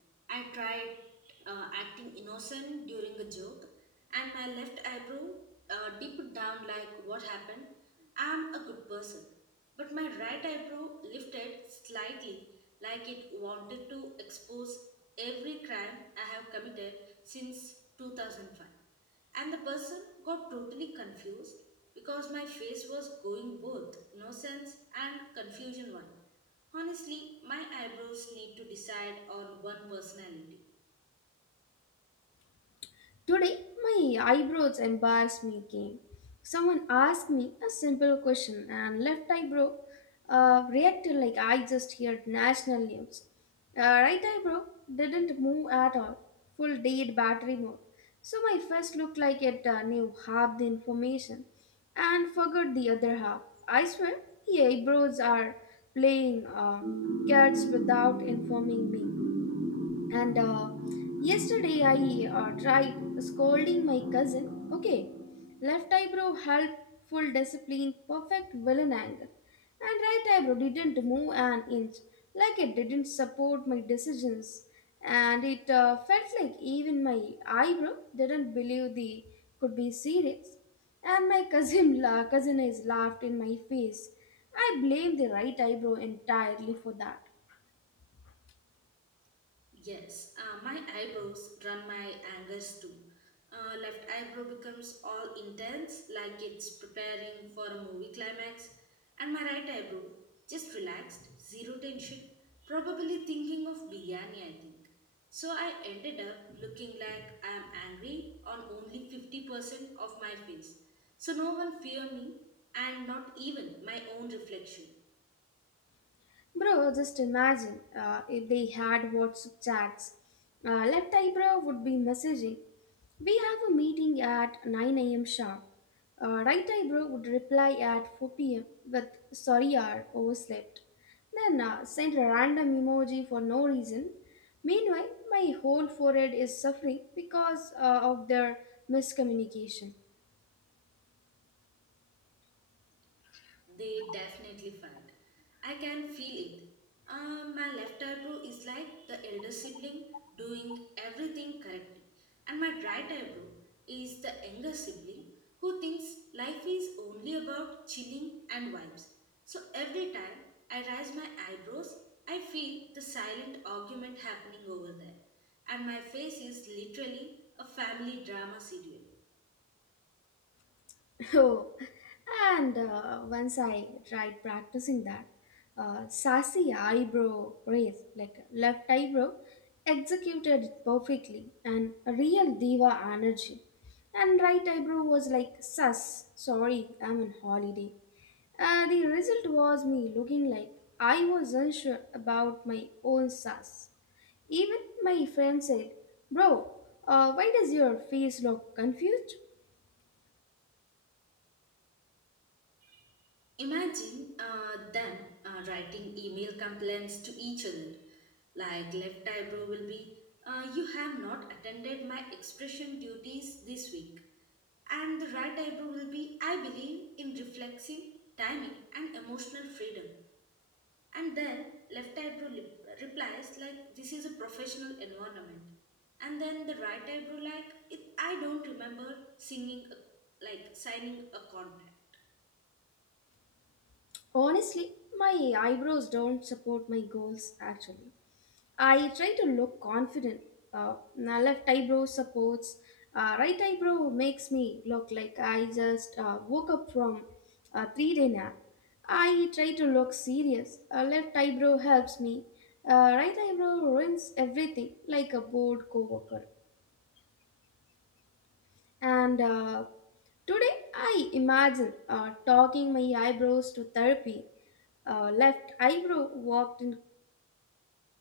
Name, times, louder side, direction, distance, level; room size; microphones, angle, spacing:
voice 1, 0.3-0.9 1.2-3.6 4.1-5.4 5.7-7.7 8.0-9.2 9.8-12.4 12.8-14.8 15.2-17.7 18.0-18.7 19.3-21.5 22.0-26.1 26.7-30.6 89.7-98.7 99.2-100.1 100.5-102.3 102.6-104.8 105.3-110.7 111.2-112.4 112.7-114.9 143.7-145.0 145.6-146.6 147.1-151.9 152.5-153.5 153.9-155.3 155.6-159.1 159.5-160.4 160.7-161.9 162.3-165.2 165.7-167.3 167.6-169.0 202.9-203.0 203.6-208.3 208.5-210.1 210.4-214.1 214.9-218.1 218.4-220.1 221.1-225.7 226.2-230.0 230.4-231.8, right 2 dB, 40° right, 3.8 m, -40 dB
voice 2, 33.3-36.0 36.4-39.7 40.3-43.1 43.8-46.2 46.6-47.8 48.2-51.4 52.0-54.2 54.5-55.5 56.0-56.8 57.3-59.1 60.1-60.7 61.2-65.1 65.6-66.7 67.1-69.2 69.8-71.9 72.3-74.6 75.0-79.2 79.6-80.4 81.0-84.0 84.5-87.2 116.5-120.1 120.6-122.6 123.2-125.6 126.2-130.6 131.3-134.1 134.6-138.6 138.9-139.9 171.2-175.2 175.8-179.4 179.9-183.6 184.1-187.9 188.6-190.7 191.0-193.6 194.5-195.9 196.3-196.7 197.1-199.3 234.3-238.0 238.8-240.4 240.7-242.7 243.1-247.2 247.7-248.5 249.0-252.4 252.8-256.4 259.0-259.9 260.5-264.4 265.1-267.0, left 5 dB, 70° left, 0.5 m, -28 dB
sound 1, 56.8-65.6, right 2 dB, 55° right, 4.7 m, -35 dB
14.5 x 10.5 x 8.7 m
head